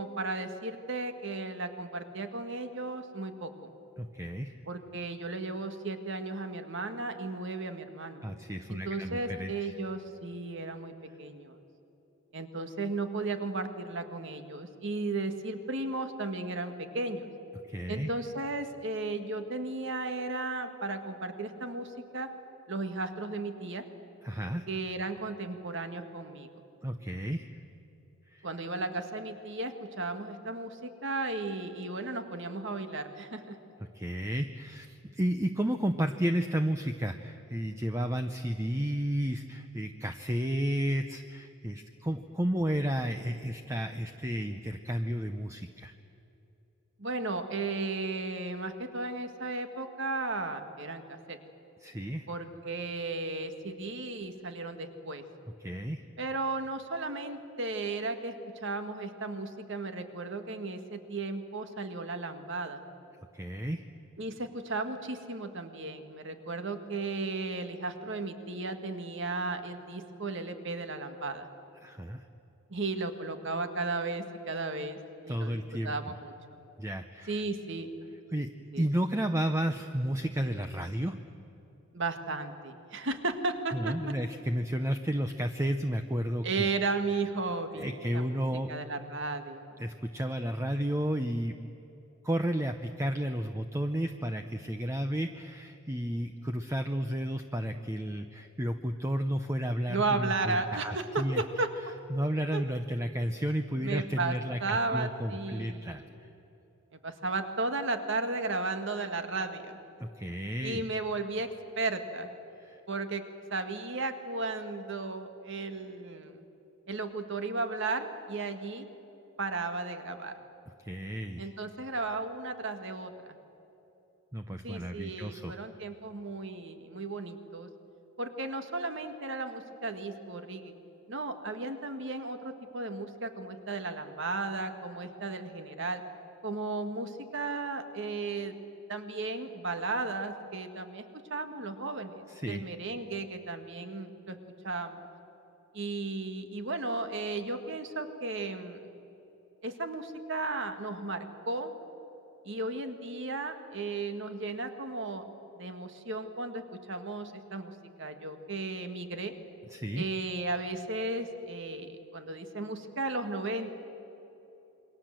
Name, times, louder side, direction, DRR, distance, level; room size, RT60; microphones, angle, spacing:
voice 1, 0.0-3.7 4.7-8.2 8.7-11.6 12.3-17.3 17.9-22.3 22.7-23.8 24.7-26.5 28.4-33.6 47.0-51.0 51.3-51.4 52.3-55.2 56.2-62.8 64.2-71.5 72.7-75.0 75.2-75.6 75.8-76.6 77.3-77.9 78.7-78.9 81.9-84.1 86.4-88.4 88.7-89.8 99.9-101.7 102.5-102.6 103.8-104.3 104.6-106.1 107.0-109.7 110.6-111.5 111.8-112.3 112.9-113.2 113.5-116.4 116.9-118.9 119.4-120.3 121.4-123.4 124.6-127.7 128.2-130.7 131.1-136.0 136.4-138.5 138.9-141.0 141.3-144.4 144.6-145.1 145.7-148.8 149.6-151.7 152.4-155.2 155.6-157.7 158.0-159.3 160.0-163.7, right 3 dB, 55° right, 7 dB, 1.8 m, -35 dB
voice 2, 4.0-4.6 8.2-9.8 17.7-18.1 24.2-24.7 26.8-27.5 28.3-28.5 33.9-45.9 51.8-52.3 55.6-56.1 63.3-63.9 71.8-72.2 75.3-75.9 76.8-77.4 78.3-78.5 78.8-81.2 83.7-86.7 87.8-88.7 89.8-91.6 92.2-101.4 102.1-106.3 110.0-110.8 112.6-112.8 120.8-121.5 124.3-125.5 142.3-142.6 159.7-160.1, equal, 15° right, 6 dB, 0.7 m, -32 dB
28.0 x 23.0 x 7.6 m, 3.0 s
head